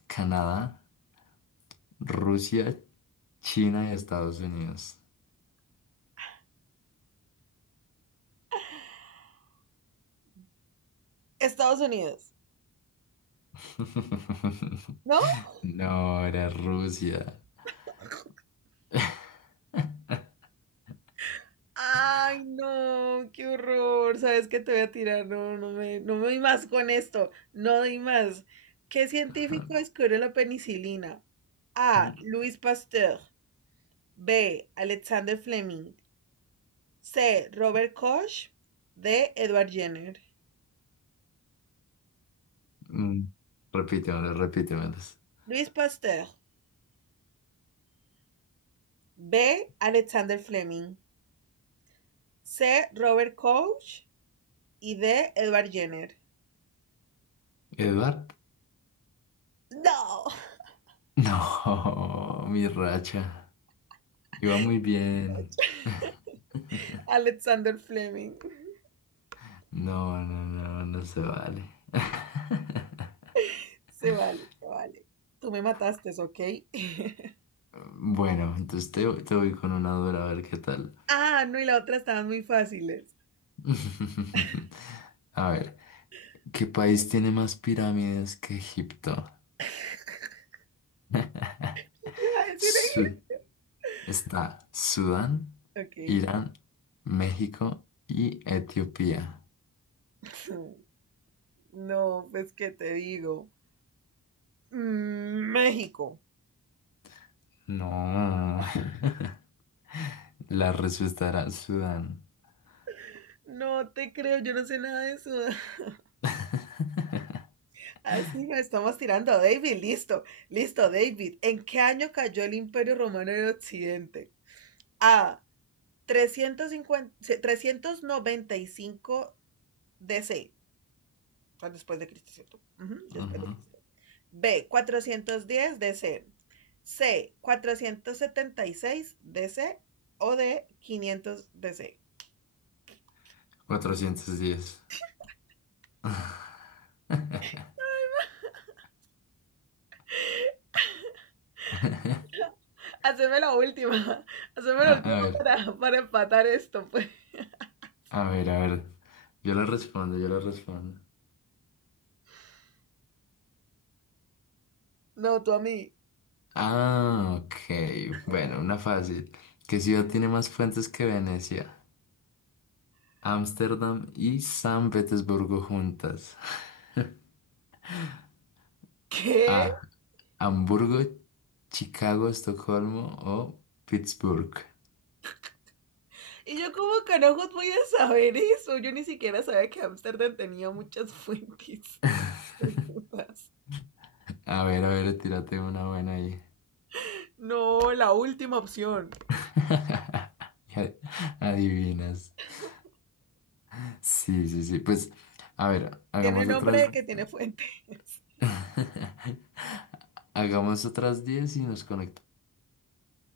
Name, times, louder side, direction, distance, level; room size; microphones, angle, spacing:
voice 1, 0.1-0.8 2.0-2.8 3.4-4.9 13.5-14.9 15.2-18.0 18.9-19.4 19.7-20.3 21.9-22.4 29.5-29.7 32.0-32.1 42.9-43.3 43.7-45.1 57.8-58.3 61.2-63.4 64.4-65.5 65.9-66.0 66.5-67.1 69.4-73.3 74.0-74.4 77.7-80.9 83.6-86.0 86.5-89.3 91.1-93.1 94.1-95.5 96.1-96.5 97.1-97.8 98.1-99.4 107.0-107.2 107.7-109.4 109.9-112.2 116.2-117.5 118.1-118.4 133.1-133.6 143.7-144.8 146.0-146.8 147.1-147.7 151.7-152.3 154.8-155.3 158.1-161.0 166.5-171.8 173.2-177.2 177.8-178.2 179.5-179.7 180.4-181.2 181.7-183.6 183.9-184.7 190.8-190.9 192.0-193.0 193.7-196.4 199.3-202.8 203.7-206.9 208.4-209.9 210.3-212.2, left 7 dB, 70° left, 0.7 m, -29 dB
voice 2, 8.5-9.2 11.4-12.2 15.1-15.6 18.0-18.2 21.2-21.4 21.8-28.4 28.9-31.2 31.8-33.2 34.2-35.9 37.1-38.5 39.0-40.1 45.5-46.3 49.2-51.0 52.5-54.0 54.8-56.1 59.7-60.7 64.5-64.7 65.3-66.1 66.7-68.7 73.3-73.8 74.0-74.9 75.4-77.3 81.1-83.0 84.3-84.6 86.1-86.3 89.6-90.4 92.2-93.4 93.8-94.1 95.8-96.2 100.2-100.7 101.7-103.5 104.7-106.2 108.6-108.7 112.9-116.0 117.8-124.2 124.6-124.7 125.0-125.4 126.1-129.3 130.0-130.4 131.6-132.1 132.8-133.4 134.3-136.2 136.9-139.8 140.2-141.9 144.9-145.1 147.4-148.6 150.1-151.3 151.6-151.8 152.3-152.5 152.8-157.5 162.3-162.5 165.2-165.9 168.1-168.4 179.1-179.8 185.2-185.3 186.1-191.8 192.6-192.7 193.1-193.2 196.9-199.2 202.4-202.7 206.2-208.0, right 7 dB, 45° right, 0.5 m, -27 dB
5.6 x 2.3 x 2.8 m
wide cardioid pair, 100°, 34 cm